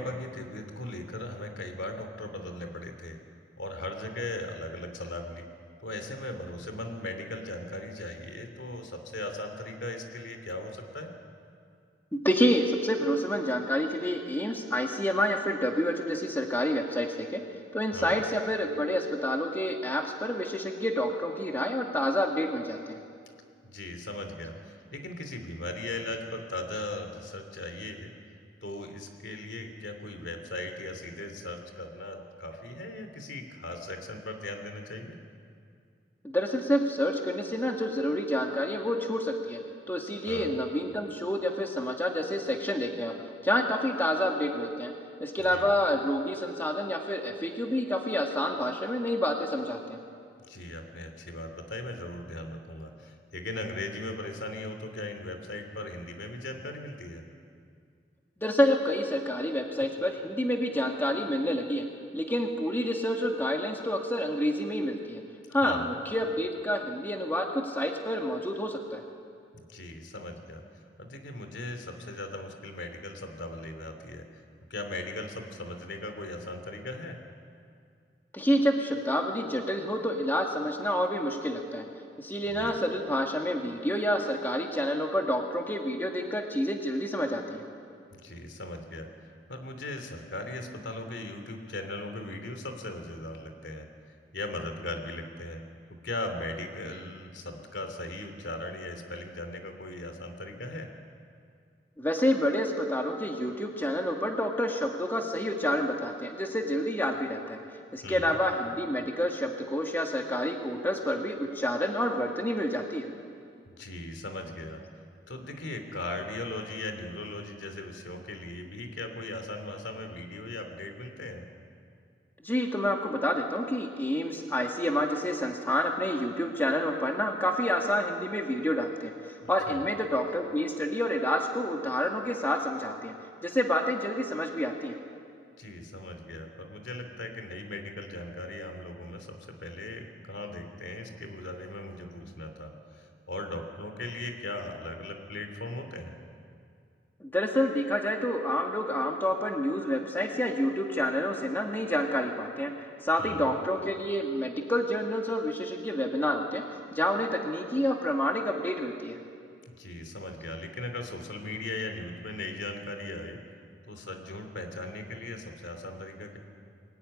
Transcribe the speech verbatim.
थे वित्त को लेकर हमें कई बार डॉक्टर बदलने पड़े थे और हर जगह अलग-अलग सलाह मिली। तो ऐसे में भरोसेमंद मेडिकल जानकारी चाहिए तो सबसे आसान तरीका इसके लिए क्या हो सकता है? देखिए, सबसे भरोसेमंद जानकारी के लिए एम्स, आईसीएमआर या फिर डब्ल्यूएचओ जैसी सरकारी वेबसाइट्स देखें। तो इन हाँ, साइट्स या फिर बड़े अस्पतालों के ऐप्स पर विशेषज्ञ डॉक्टरों की राय और ताज़ा अपडेट मिल जाते हैं। जी समझ गया। लेकिन किसी बीमारी या इलाज पर ताज़ा रिसर्च चाहिए तो इसके लिए क्या कोई वेबसाइट या सीधे सर्च करना काफ़ी है या किसी खास सेक्शन पर ध्यान देना चाहिए? दरअसल सिर्फ सर्च करने से ना जो ज़रूरी जानकारी है वो छूट सकती है। तो इसीलिए हाँ, नवीनतम शोध या फिर समाचार जैसे सेक्शन देखें आप, जहाँ काफ़ी ताज़ा अपडेट मिलते हैं। इसके जी। अलावा रोगी संसाधन या फिर एफएक्यू भी काफ़ी आसान भाषा में नई बातें समझाते हैं। जी, आपने अच्छी बात बताई, मैं ज़रूर ध्यान रखूँगा। लेकिन अंग्रेजी में परेशानी हो तो क्या इन वेबसाइट पर हिंदी में भी जानकारी मिलती है? दरअसल अब कई सरकारी वेबसाइट्स पर हिंदी में भी जानकारी मिलने लगी है, लेकिन पूरी रिसर्च और गाइडलाइंस तो अक्सर अंग्रेजी में ही मिलती है। हाँ, हाँ, मुख्य अपडेट का हिंदी अनुवाद कुछ साइट्स पर मौजूद हो सकता है। जी, समझ गया। और देखिए मुझे सबसे ज़्यादा मुश्किल मेडिकल शब्दावली में आती है। तो क्या मेडिकल शब्द समझने का कोई आसान तरीका है? देखिए, जब शब्दावली जटिल हो तो इलाज समझना और भी मुश्किल लगता है। इसीलिए ना जी। सरल भाषा में वीडियो या सरकारी चैनलों पर डॉक्टरों के वीडियो देखकर चीज़ें जल्दी समझ आती हैं। जी, समझ गया। पर मुझे सरकारी अस्पतालों के यूट्यूब चैनलों के वीडियो सबसे मज़ेदार लगते हैं या मददगार भी लगते हैं। तो क्या मेडिकल शब्द का सही उच्चारण या स्पेलिंग जानने का कोई आसान तरीका है? वैसे बड़े अस्पतालों के यूट्यूब चैनलों पर डॉक्टर शब्दों का सही उच्चारण बताते हैं, जिससे जल्दी याद भी रहता है। इसके हुँ, अलावा हिंदी मेडिकल शब्दकोश या सरकारी पोर्टल्स पर भी उच्चारण और वर्तनी मिल जाती है। जी, समझ गया। तो देखिए कार्डियोलॉजी या न्यूरोलॉजी जैसे विषयों के लिए भी क्या कोई आसान भाषा में वीडियो या अपडेट मिलते हैं? जी, तो मैं आपको बता देता हूँ कि एम्स, आईसीएमआर जैसे संस्थान अपने यूट्यूब चैनलों पर ना काफ़ी आसान हिंदी में वीडियो डालते हैं, और जी। इनमें तो डॉक्टर केस स्टडी और इलाज को उदाहरणों के साथ समझाते हैं, जिससे बातें जल्दी समझ भी आती हैं। जी, समझ गया। पर मुझे लगता है कि नई मेडिकल जानकारी आम लोगों में सबसे पहले कहाँ देखते हैं, इसके बारे में मुझे पूछना था। और डॉक्टरों के लिए क्या अलग-अलग प्लेटफ़ॉर्म होते हैं? दरअसल देखा जाए तो आम लोग आमतौर पर न्यूज़ वेबसाइट्स या यूट्यूब चैनलों से ना नई जानकारी पाते हैं। साथ ही हुँ, डॉक्टरों के लिए मेडिकल जर्नल्स और विशेषज्ञ वेबिनार होते हैं, जहाँ उन्हें तकनीकी और प्रमाणिक अपडेट मिलती है। जी, समझ गया। लेकिन अगर सोशल मीडिया या न्यूज़ में नई जानकारी आए, तो सच-झूठ पहचानने के लिए सबसे आसान तरीका क्या है?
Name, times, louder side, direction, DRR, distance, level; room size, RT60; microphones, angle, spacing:
voice 1, 0.0-3.2 3.6-5.5 5.8-11.1 17.9-18.2 23.6-28.1 28.6-35.2 40.2-40.6 45.4-45.7 50.5-57.2 65.6-65.9 69.5-70.6 71.0-74.2 74.7-77.2 82.4-82.7 88.1-89.1 89.5-93.9 94.3-95.6 96.0-100.9 108.0-108.4 113.6-114.8 115.3-121.4 129.4-129.8 135.6-146.1 153.2-153.5 159.6-163.4 163.9-166.4, left 2 dB, 90° left, 6 dB, 3.1 m, -38 dB
voice 2, 12.1-17.4 17.7-23.0 36.2-39.6 39.9-43.1 43.4-44.9 45.2-50.0 58.4-61.8 62.1-65.2 65.5-69.0 78.3-81.8 82.2-87.6 102.0-107.6 107.9-113.0 122.4-129.1 129.5-133.1 133.4-134.9 147.2-152.7 153.0-156.6 156.9-159.2, equal, 10° left, 2 dB, 2.1 m, -28 dB
23.5 x 20.0 x 10.0 m, 2.3 s
head